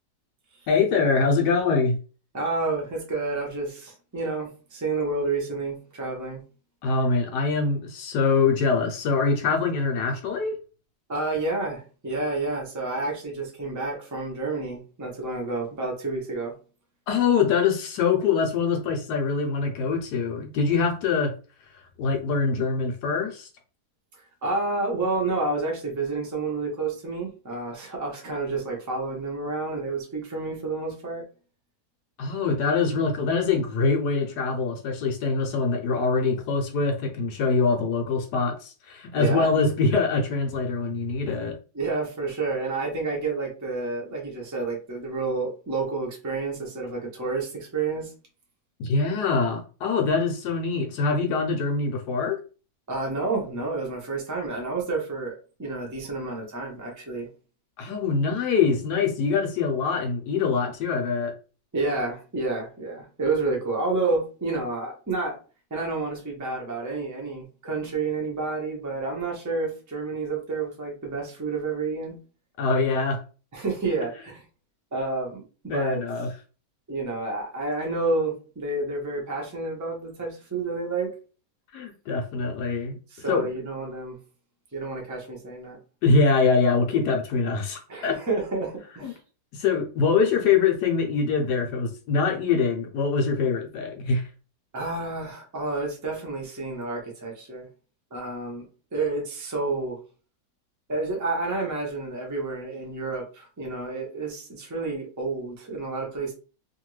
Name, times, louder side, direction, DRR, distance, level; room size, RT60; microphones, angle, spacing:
voice 1, 0.7-2.0 6.8-10.6 17.1-21.3 22.0-23.5 32.2-41.6 48.8-52.4 57.8-61.3 72.6-73.2 75.7-76.3 81.7-83.0 83.3-83.5 86.0-88.2 89.0-89.1 89.5-94.3, left 4 dB, 75° left, 3 dB, 1.2 m, -24 dB
voice 2, 2.3-6.4 11.1-16.5 24.1-31.2 39.1-39.5 41.7-48.1 52.9-57.3 61.7-65.4 65.7-72.2 73.5-74.5 74.9-76.0 76.9-81.1 83.1-84.2 84.7-85.8 87.9-89.2 94.7-97.7 98.1-98.6 98.9-100.0 100.9-106.3, right 3 dB, 20° right, -1 dB, 0.4 m, -29 dB
2.8 x 2.6 x 3.1 m, 0.36 s
omnidirectional pair, 1.9 m